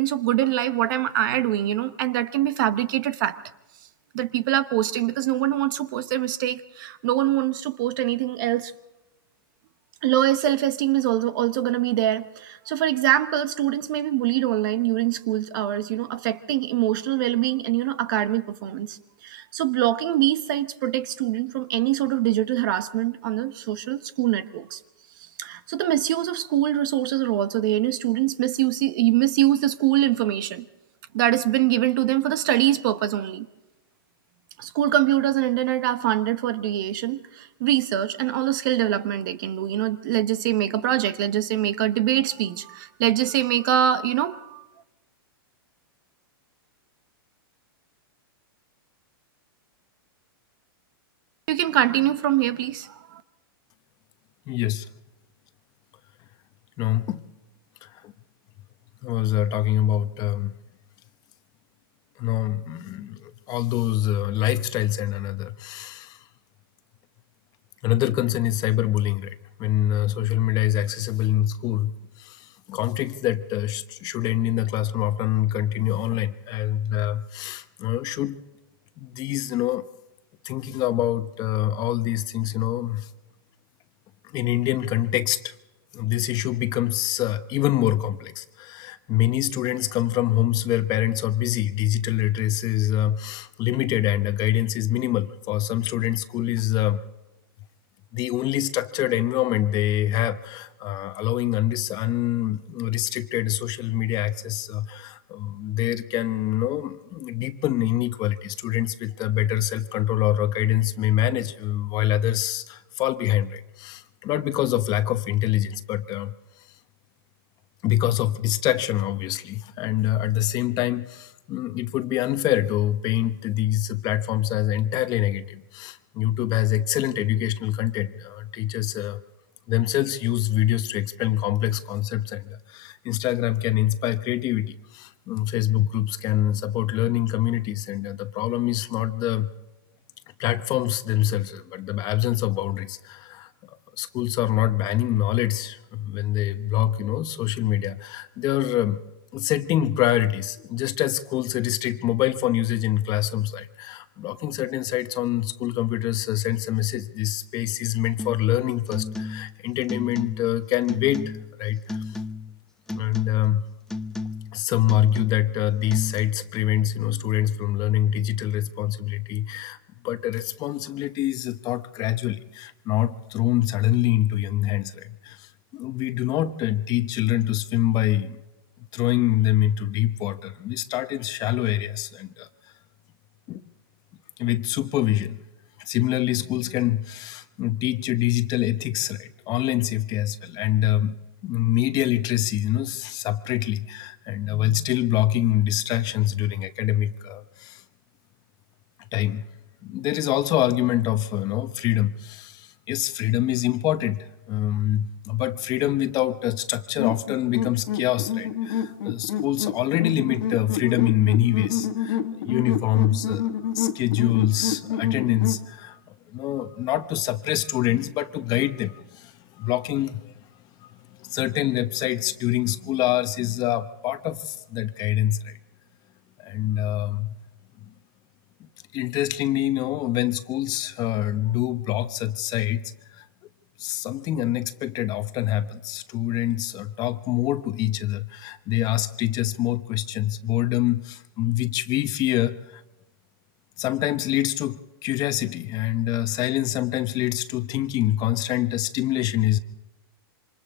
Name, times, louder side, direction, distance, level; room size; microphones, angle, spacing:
voice 1, 0.0-3.4 4.1-8.7 10.0-24.8 25.4-30.6 31.1-33.5 34.6-44.6 51.5-53.2, right 13 dB, 55° right, 1.2 m, -23 dB
voice 2, 54.5-54.9 56.8-57.2 57.8-58.1 59.0-60.5 62.2-66.2 67.8-78.4 79.0-79.8 80.4-83.1 84.2-85.5 85.9-97.0 98.1-116.3 117.8-129.2 129.7-139.5 140.4-149.0 149.3-161.3 161.6-162.2 162.9-163.6 164.5-169.8 170.0-178.4 178.9-182.5 183.5-183.6 184.4-185.4 185.8-191.2 191.4-197.8 199.1-199.4 199.8-220.3 220.8-225.6 226.4-227.4 227.8-227.9 228.6-233.2 233.8-242.8 243.8-249.6, left 13 dB, 30° left, 1.1 m, -25 dB
sound 1, 158.2-158.5 158.9-159.6 159.9-160.6 160.9-161.5 161.9-162.6 162.9-163.5 163.9-164.6 164.9-165.6 165.9-166.2, left 3 dB, 5° left, 0.7 m, -33 dB
sound 2, 207.0-215.7, left 10 dB, 65° left, 1.9 m, -28 dB
27.5 x 26.0 x 3.7 m
hypercardioid pair, 140°, 13 cm